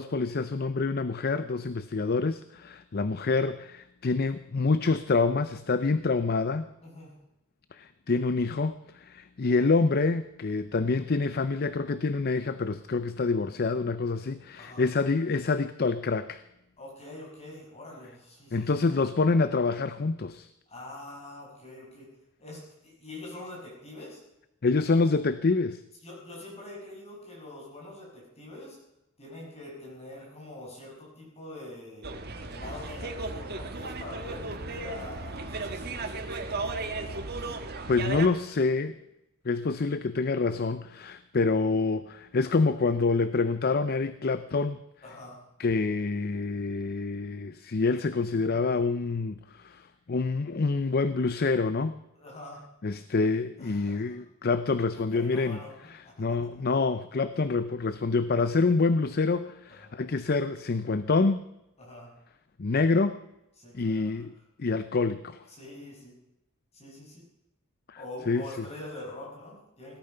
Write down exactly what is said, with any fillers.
policías, un hombre y una mujer, dos investigadores. La mujer tiene muchos traumas, está bien traumada, uh-huh. tiene un hijo, y el hombre, que también tiene familia, creo que tiene una hija, pero creo que está divorciado, una cosa así, uh-huh. es, adi- es adicto al crack. Ok, ok, órale. Sí, Entonces sí. los ponen a trabajar juntos. Ah, ok, ok. Es, ¿Y ellos son los detectives? Ellos son los detectives. Yo, yo siempre he creído que los buenos detectives tienen que tener como cierto tipo de lado Chicos, estoy sumamente orgulloso de ustedes. Espero que sigan haciendo esto ahora y en el futuro. Pues no lo sé, es posible que tenga razón, pero es como cuando le preguntaron a Eric Clapton Ajá. que si él se consideraba un, un, un buen bluesero, ¿no? Ajá. Este, y Clapton respondió, miren, no, no, Clapton re- respondió, para ser un buen bluesero hay que ser cincuentón, Ajá. negro sí, y, claro. y alcohólico. Sí, sí, sí, sí, sí. O, sí, o sí. estrella de rock, ¿no?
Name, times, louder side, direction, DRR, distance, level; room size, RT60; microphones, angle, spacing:
voice 1, 0.0-6.6 7.7-16.4 18.5-20.5 24.6-25.8 37.9-38.9 39.4-44.8 45.6-49.8 50.1-52.0 52.8-55.6 56.2-61.4 62.6-63.2 63.7-64.3 64.6-65.4 67.9-68.0 68.3-68.4, left 3 dB, 45° left, 13 dB, 0.5 m, -27 dB
voice 2, 6.8-7.1 14.6-14.8 16.8-18.9 20.7-22.1 22.4-24.2 26.0-28.8 29.2-32.2 32.5-37.5 45.0-45.5 52.1-52.7 53.6-54.2 54.9-55.7 56.0-56.7 59.8-59.9 61.8-62.1 63.6-64.2 65.5-66.2 66.7-67.2 67.9-70.0, left 1 dB, 30° left, -2 dB, 6.7 m, -45 dB
sound 1, 32.0-38.3, right 3 dB, 50° right, 1.4 m, -35 dB
18.0 x 12.0 x 5.6 m, 0.87 s
head